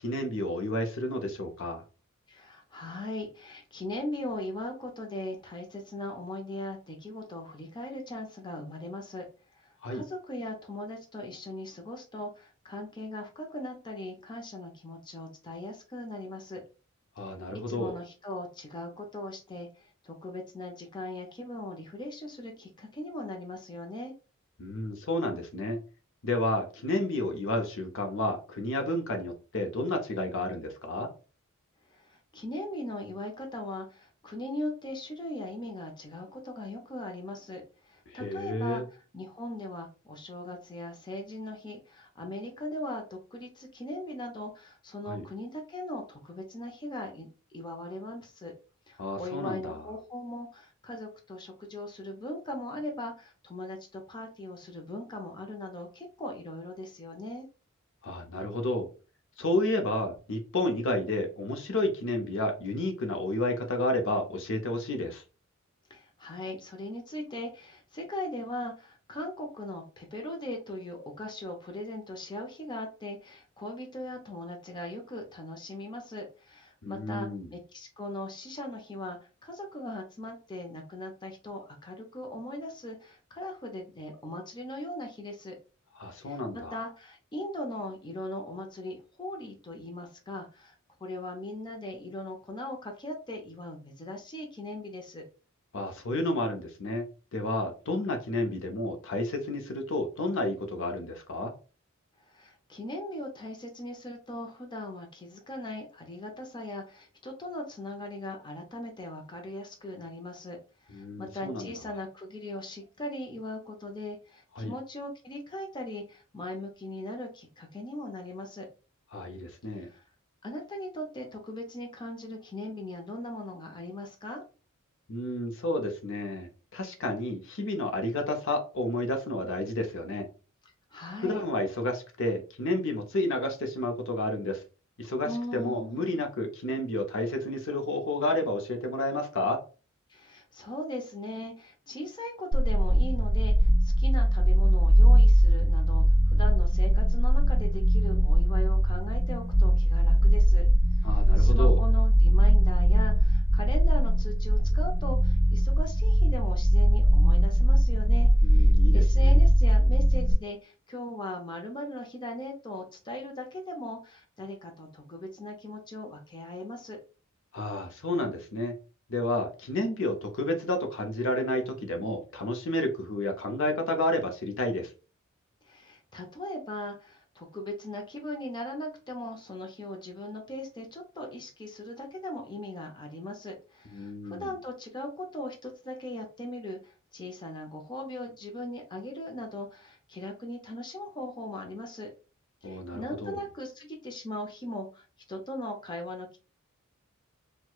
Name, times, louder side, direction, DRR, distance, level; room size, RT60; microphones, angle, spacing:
voice 1, 0.0-1.8 9.8-10.0 17.2-17.9 24.6-25.8 26.2-31.1 38.1-38.8 45.1-45.2 49.0-49.9 58.0-58.9 59.4-65.2 76.8-77.5 85.9-86.8 95.7-97.0 97.3-101.5 110.9-111.7 114.5-114.7 119.1-119.9 125.1-130.3 131.2-134.6 135.0-139.6 151.0-151.8 158.4-159.4 167.5-168.7 169.1-174.9 183.9-184.5 192.6-193.4, left 1 dB, 65° left, 5 dB, 0.7 m, -31 dB
voice 2, 2.3-9.2 9.6-16.6 17.7-24.1 31.9-37.6 37.9-47.3 47.5-48.5 48.9-57.5 65.9-85.5 86.2-90.7 91.0-95.2 102.3-110.6 110.8-118.7 119.8-120.0 120.4-124.4 130.9-131.4 135.2-136.2 140.1-150.7 150.9-167.0 175.6-192.1 192.6-196.4, left 1 dB, 20° left, 2 dB, 0.6 m, -39 dB
sound 1, 142.5-160.3, equal, 15° right, 0.9 m, -20 dB
4.5 x 2.2 x 2.3 m, 0.34 s
head